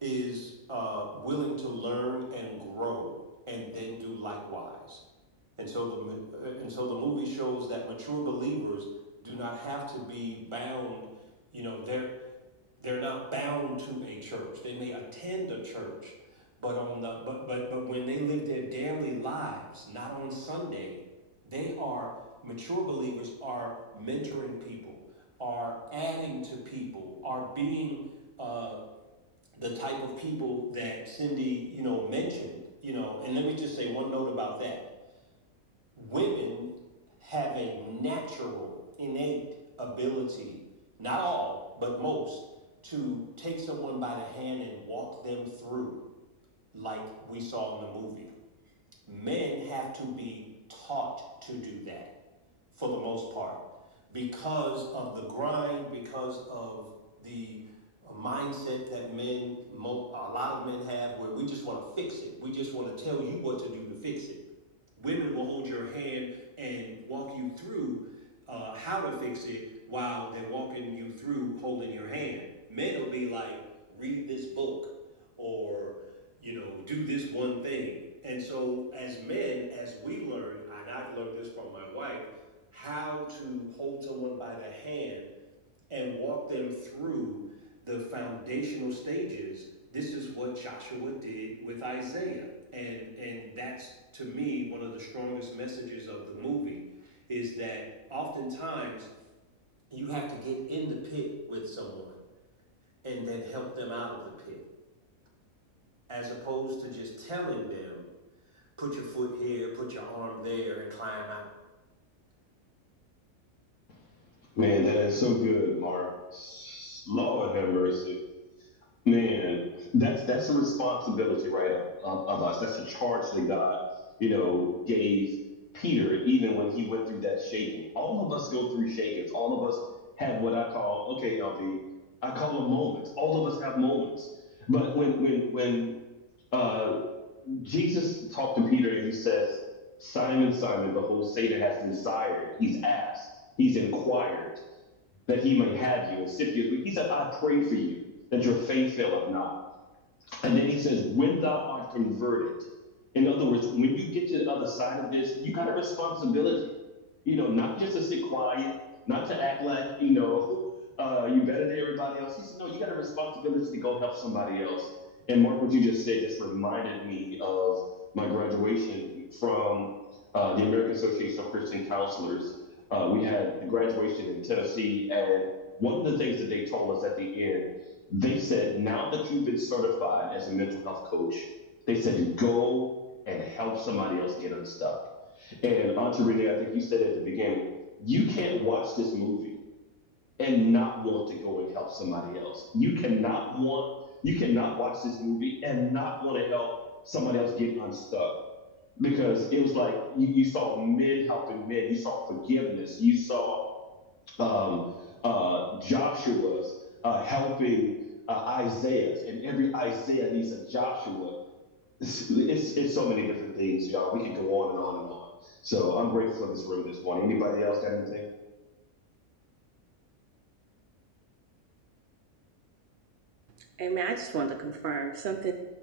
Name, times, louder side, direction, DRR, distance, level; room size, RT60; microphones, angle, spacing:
voice 1, 0.0-3.1 3.5-5.0 5.6-8.9 9.2-11.0 11.5-12.1 12.8-16.1 16.6-21.0 21.4-22.1 22.4-25.0 25.4-28.0 28.4-28.8 29.5-34.8 36.0-36.7 37.2-39.4 39.8-40.6 41.0-42.4 42.8-45.9 46.7-48.3 49.1-50.4 50.7-51.1 51.4-52.1 52.8-53.6 54.1-56.8 57.2-57.6 58.0-64.4 65.0-68.0 68.5-73.6 73.9-74.8 75.4-75.9 76.4-82.2 82.7-85.3 85.9-87.4 87.8-89.6 89.9-96.8 97.3-99.1 99.9-102.2 103.0-104.6 106.1-108.1 108.8-111.5, right 1 dB, 20° right, -1 dB, 1.4 m, -35 dB
voice 2, 114.6-116.1 116.3-118.2 119.0-123.8 124.2-125.3 125.7-129.8 130.2-131.8 132.2-134.3 134.7-135.9 136.5-137.0 137.4-139.6 140.0-143.3 143.6-144.5 145.3-148.0 148.3-149.5 150.3-152.5 153.1-156.7 157.3-158.7 159.1-160.6 161.0-164.9 165.3-167.8 168.1-169.9 170.3-172.5 172.9-175.5 175.8-177.6 178.1-181.5 181.9-182.9 183.3-185.0 185.4-187.6 188.0-189.6 190.4-193.8 194.2-196.7 197.0-198.3 199.0-203.6 204.4-204.8 205.2-206.7 207.0-207.9 208.3-211.3 212.0-218.2, left 3 dB, 65° left, -3 dB, 1.4 m, -28 dB
voice 3, 223.8-225.5, right 5 dB, 60° right, 5 dB, 0.5 m, -31 dB
9.1 x 3.5 x 5.9 m, 1.1 s
omnidirectional pair, 1.5 m